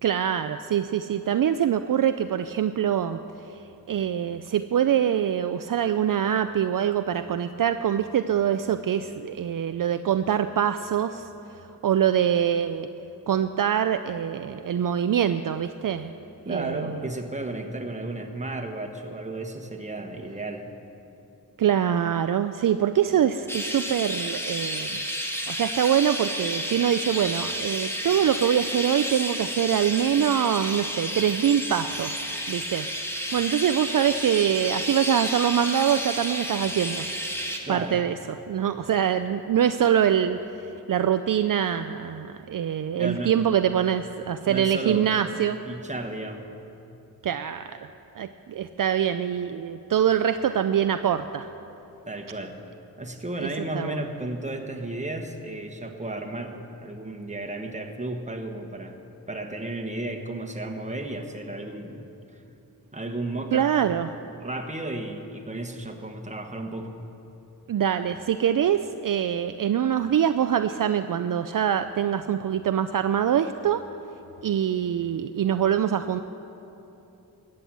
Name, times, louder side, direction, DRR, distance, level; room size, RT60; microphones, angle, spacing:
voice 1, 0.0-3.2 3.9-11.3 11.8-12.9 13.3-16.1 16.5-16.9 21.6-25.0 25.5-32.1 32.5-32.9 33.3-37.0 37.7-40.4 40.9-45.7 47.2-47.8 48.2-51.5 53.4-53.5 53.7-54.0 63.5-64.1 67.7-73.8 74.4-76.2, right 9 dB, 60° right, 10 dB, 0.5 m, -24 dB
voice 2, 16.4-20.7 37.7-38.0 43.0-43.3 44.5-45.1 45.6-46.5 52.1-52.6 53.0-59.0 59.3-62.1 62.3-62.4 62.9-63.7 64.4-66.9, right 2 dB, 20° right, 3 dB, 1.3 m, -33 dB
Chirp tweet, 23.5-37.6, equal, 5° left, 1.7 m, -31 dB
13.5 x 7.7 x 8.5 m, 3.0 s
wide cardioid pair, 70°, 38 cm